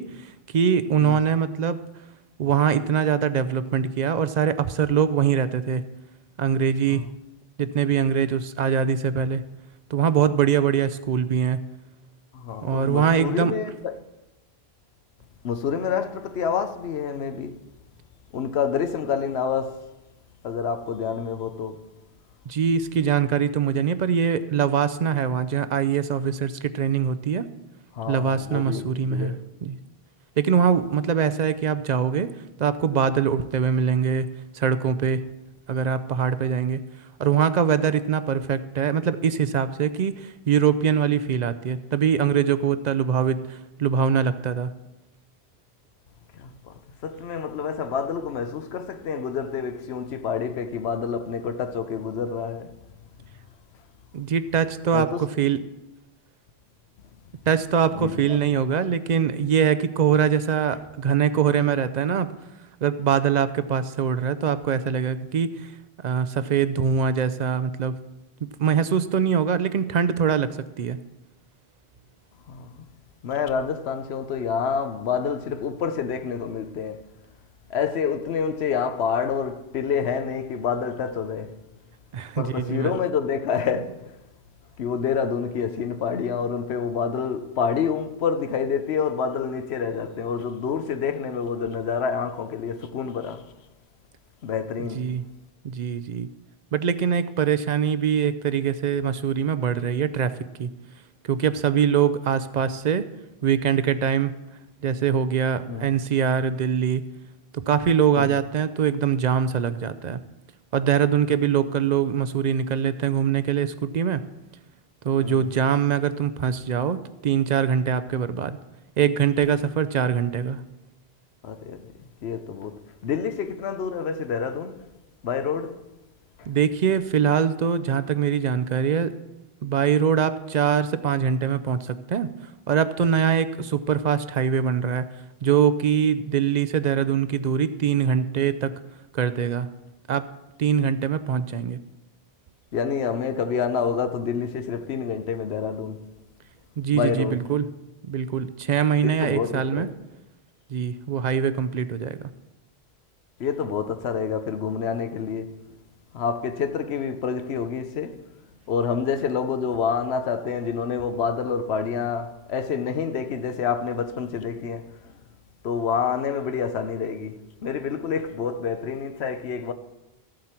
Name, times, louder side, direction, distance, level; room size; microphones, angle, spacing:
voice 1, 0.0-1.8 2.4-5.8 6.4-7.0 7.6-9.4 9.9-11.6 12.6-13.5 22.5-27.4 28.1-29.3 29.6-29.8 30.4-32.3 32.6-34.3 34.5-35.2 35.7-36.8 37.2-44.7 54.1-55.6 57.5-62.3 62.8-65.7 66.0-67.9 68.6-71.0 82.1-82.9 95.0-95.2 95.6-96.3 96.7-100.7 101.3-103.1 103.4-104.3 104.8-107.0 107.5-110.2 110.7-114.2 115.0-118.6 119.0-120.6 126.5-129.1 129.6-132.3 132.7-135.1 135.4-138.7 139.1-139.7 140.1-140.3 140.6-141.8 146.8-147.7 148.1-149.9 150.7-152.3, right 7 dB, 55° right, 0.5 m, -23 dB
voice 2, 12.3-14.0 15.4-17.6 18.3-19.9 20.4-21.9 27.9-29.4 46.3-52.7 54.9-55.2 57.9-58.4 72.5-72.9 73.2-77.1 77.7-81.6 82.4-84.2 84.8-93.5 94.4-95.1 105.7-105.9 108.1-108.4 115.2-115.5 121.4-121.9 122.2-124.9 125.2-125.9 126.4-126.5 142.7-146.0 146.9-147.4 149.0-149.9 153.4-155.5 156.1-158.2 158.7-165.1 165.6-169.7, left 6 dB, 90° left, 1.0 m, -28 dB
14.0 x 7.6 x 4.4 m
omnidirectional pair, 1.0 m